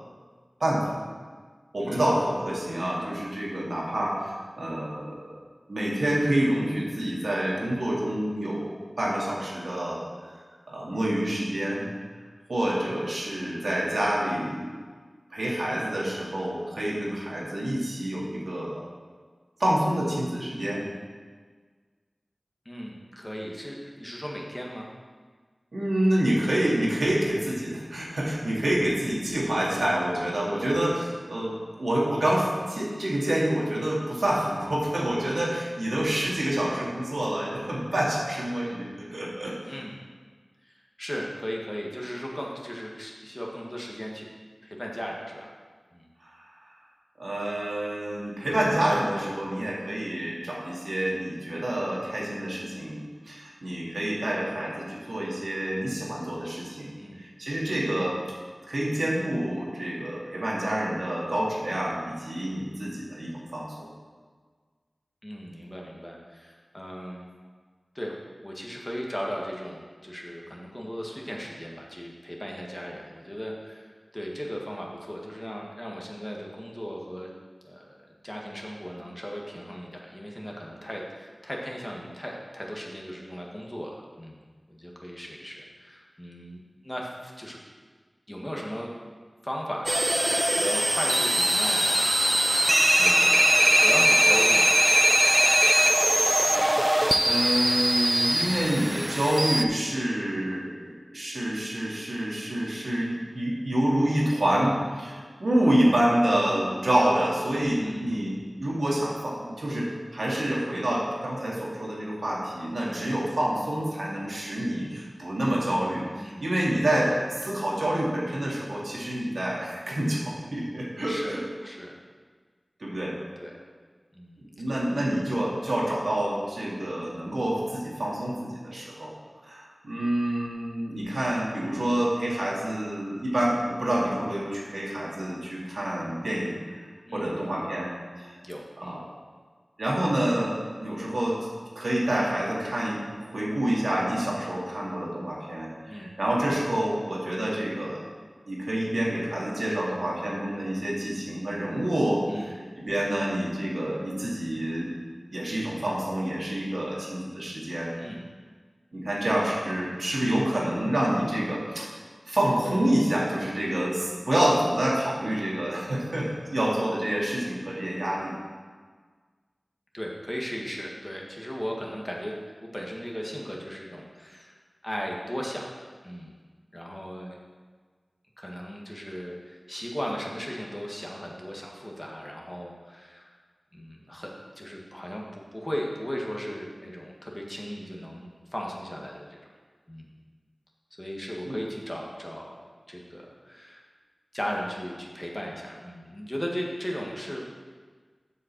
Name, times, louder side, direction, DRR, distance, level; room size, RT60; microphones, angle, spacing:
voice 1, 0.6-1.0 1.7-4.3 4.6-5.4 5.7-10.1 10.7-11.9 12.5-14.8 15.3-18.9 19.6-20.8 25.7-39.6 46.2-46.4 47.2-56.9 57.2-58.2 58.7-63.9 97.2-121.4 122.8-123.2 124.6-129.2 129.4-136.9 137.1-137.9 138.2-138.3 138.8-139.0 139.8-141.4 141.7-143.0 143.3-148.0 148.4-154.9 155.3-157.9 158.9-161.9 162.3-168.3 191.4-191.6, right 1 dB, 85° right, -5 dB, 2.2 m, -27 dB
voice 2, 22.6-24.9 30.5-30.7 39.7-39.9 40.6-44.3 44.6-45.5 45.9-46.0 57.0-57.2 62.2-62.3 65.2-67.3 67.9-68.1 68.4-77.3 77.6-78.0 78.2-84.4 84.7-87.6 88.3-88.9 89.4-89.9 90.2-92.7 93.0-94.7 107.8-108.2 112.8-113.0 116.2-116.5 121.1-121.3 121.6-121.9 123.4-123.5 124.1-124.4 124.7-124.8 137.1-137.3 138.4-139.0 145.9-146.1 152.3-152.5 158.0-158.3 169.9-172.3 172.6-174.5 174.8-176.3 176.7-177.4 178.4-183.3 183.7-184.3 184.5-189.4 189.9-190.1 191.0-192.5 192.9-193.8 194.3-197.4, equal, 20° left, -2 dB, 1.7 m, -37 dB
sound 1, 89.9-99.6, right 1 dB, 20° right, 0.5 m, -21 dB
7.5 x 5.5 x 7.3 m, 1.5 s
wide cardioid pair, 60°, 0 cm